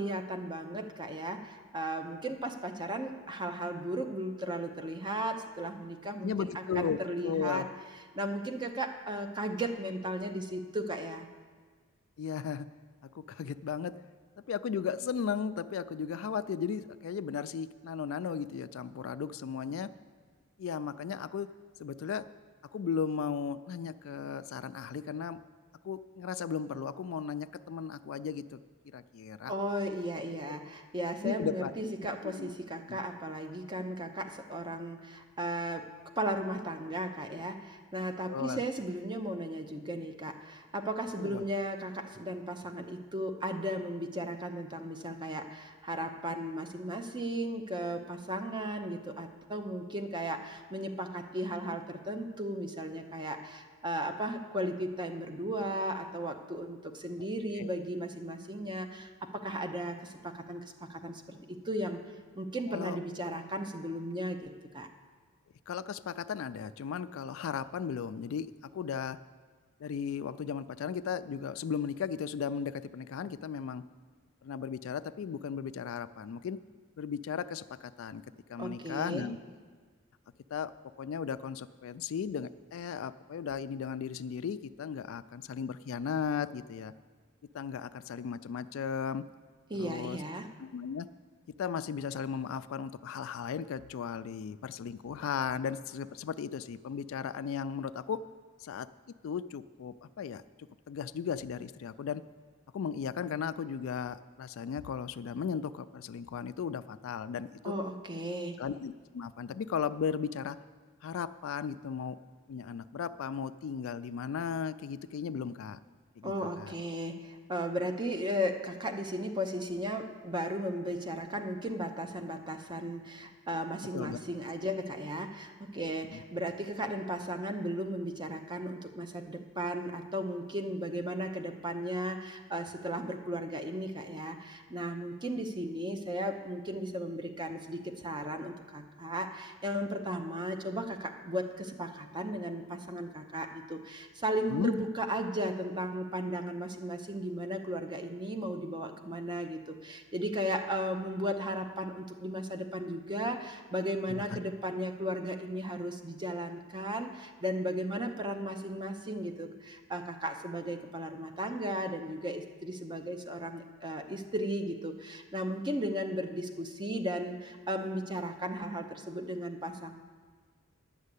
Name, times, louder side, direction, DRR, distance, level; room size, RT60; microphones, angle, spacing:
voice 1, 0.0-7.6 8.1-11.3 29.5-35.9 36.2-62.0 62.4-64.9 78.6-79.3 89.7-90.5 107.6-108.6 116.2-169.9, equal, 20° right, 6 dB, 0.7 m, -36 dB
voice 2, 6.2-7.7 12.2-12.7 13.0-13.9 14.5-19.9 20.6-21.5 21.8-22.2 22.7-25.4 25.8-28.6 28.9-29.5 31.2-31.7 32.2-32.5 32.9-33.0 38.3-38.6 41.2-41.4 57.5-57.7 62.7-63.0 65.7-69.2 69.8-73.8 74.4-76.6 77.0-78.2 78.5-79.4 80.5-80.7 81.0-86.9 87.5-89.2 89.7-90.2 90.6-91.1 91.6-98.2 98.6-98.9 99.2-100.4 100.9-102.2 102.7-107.7 108.6-110.6 111.0-112.2 112.5-115.8 116.2-116.7 123.9-124.2 126.1-126.2 144.5-144.7 154.1-154.4, left 7 dB, 65° left, 13 dB, 0.3 m, -36 dB
10.5 x 6.4 x 8.3 m, 1.5 s
head